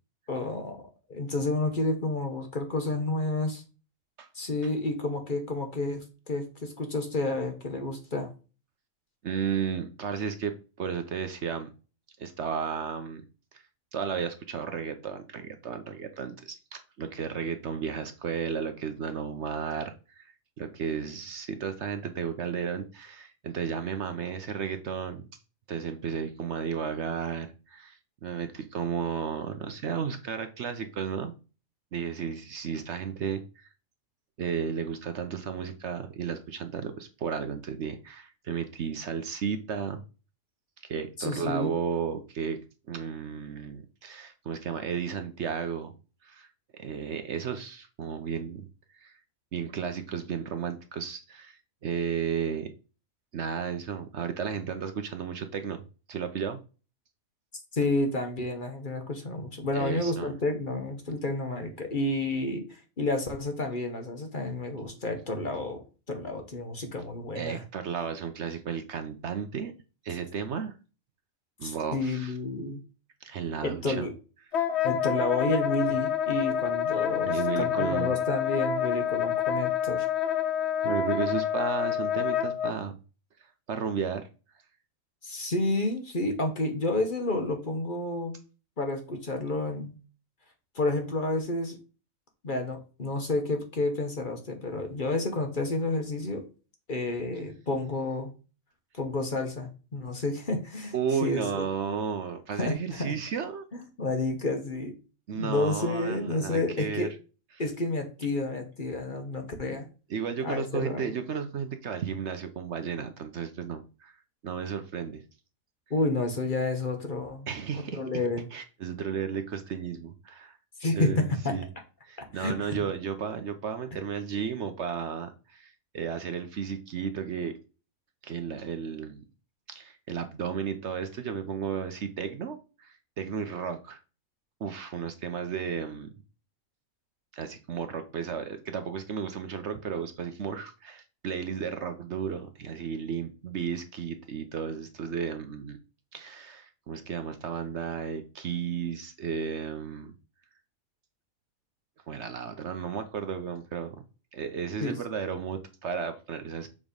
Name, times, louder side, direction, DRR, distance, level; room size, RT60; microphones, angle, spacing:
voice 1, 0.3-3.6 4.3-8.3 41.2-41.7 57.7-67.6 71.6-72.8 73.6-74.1 74.8-80.1 85.2-88.4 88.8-89.9 90.7-91.8 92.4-96.4 96.9-98.3 98.9-100.9 101.2-101.6 102.6-103.2 103.7-104.9 105.3-107.1 107.6-109.8 110.4-111.1 115.9-117.5 117.8-118.5 120.8-121.6 122.2-122.8 154.8-155.0, left 2 dB, 40° left, 5 dB, 1.2 m, -30 dB
voice 2, 9.2-11.7 12.2-13.2 13.5-13.6 13.9-25.2 25.7-31.4 31.9-33.7 34.4-40.0 40.8-42.6 42.9-45.9 46.2-46.5 46.8-48.7 48.9-49.2 49.5-52.7 53.3-55.8 56.1-56.6 59.7-60.3 67.3-69.7 70.0-70.7 71.6-72.3 73.2-74.1 77.2-78.1 80.8-83.0 83.4-84.3 100.9-103.7 105.3-107.1 110.1-114.2 114.4-115.2 117.5-118.0 118.5-120.6 120.9-121.7 122.0-127.6 128.2-129.2 129.7-134.0 134.6-136.1 137.3-145.8 146.1-150.1 152.1-154.0 154.3-156.7, right 7 dB, 60° right, 8 dB, 0.9 m, -33 dB
Wind instrument woodwind instrument, 74.5-82.7, left 8 dB, 55° left, 0.9 m, -28 dB
7.1 x 3.6 x 5.2 m, 0.34 s
omnidirectional pair, 1.5 m